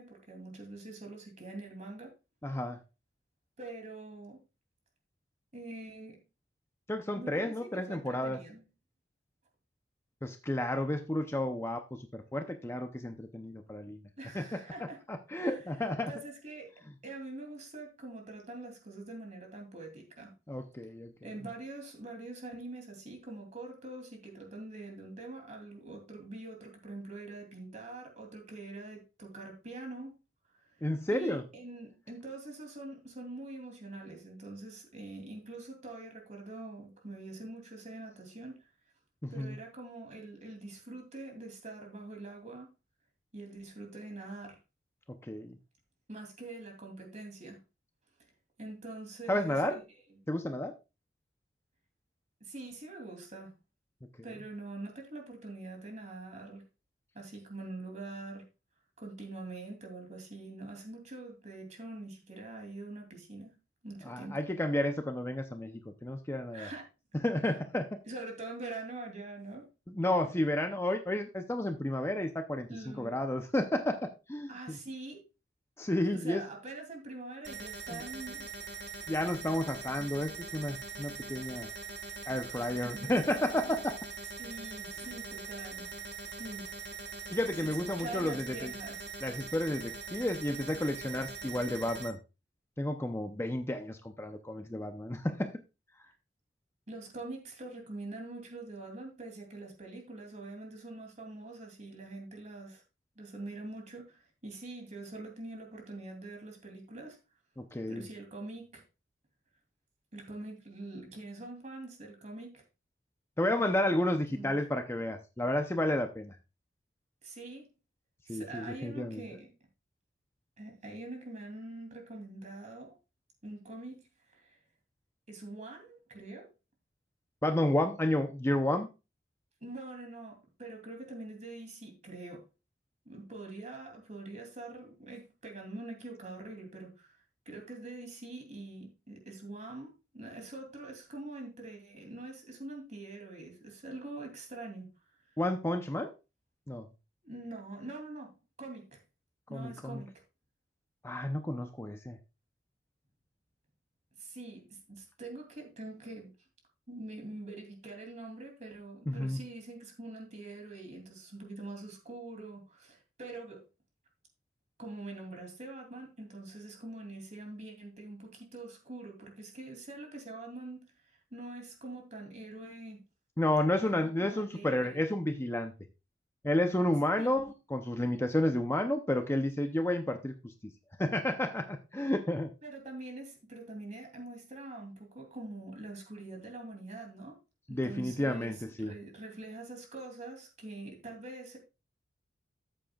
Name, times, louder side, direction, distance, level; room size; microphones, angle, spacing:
voice 1, 0.0-2.1 3.6-4.4 5.5-6.2 7.1-8.6 14.2-15.0 15.4-15.6 16.1-16.7 17.0-20.3 21.2-30.2 31.1-38.5 39.3-42.7 43.3-44.6 46.1-47.6 48.6-49.8 52.4-53.5 54.2-56.6 57.1-58.5 59.0-63.6 63.8-64.4 66.5-66.9 68.0-69.7 72.7-73.2 74.5-75.2 76.0-78.5 82.3-83.1 83.6-83.7 84.4-86.7 87.6-87.7 88.0-89.2 96.9-102.8 103.2-107.2 107.9-108.8 110.1-112.6 113.6-113.9 114.3-114.5 117.2-117.7 118.3-119.5 120.6-122.9 123.4-124.0 124.3-124.6 125.3-126.5 129.6-132.5 133.0-137.1 137.4-144.9 147.2-149.0 149.5-150.1 154.2-156.3 156.9-163.6 164.8-170.9 171.3-173.0 174.0-175.0 177.2-177.4 182.6-187.4 187.7-191.6, right 2 dB, 40° right, 3.0 m, -44 dB
voice 2, 2.4-2.8 6.9-8.4 10.2-14.0 14.3-16.1 20.5-21.1 30.8-31.4 39.2-39.6 45.3-45.6 49.3-49.8 50.3-50.7 64.1-66.7 67.2-68.0 69.9-74.8 75.8-76.4 77.9-78.0 79.1-81.7 82.3-83.9 87.3-88.7 89.2-92.2 92.8-95.5 107.6-108.1 113.4-116.4 118.3-119.2 127.4-128.9 145.4-146.1 146.7-146.9 149.5-150.0 151.0-152.2 159.1-159.4 173.4-175.7 176.4-180.7 181.0-182.5 187.7-188.9, left 1 dB, 15° left, 0.6 m, -32 dB
sound 1, 77.4-92.1, right 4 dB, 65° right, 1.8 m, -42 dB
13.5 x 7.7 x 2.4 m
head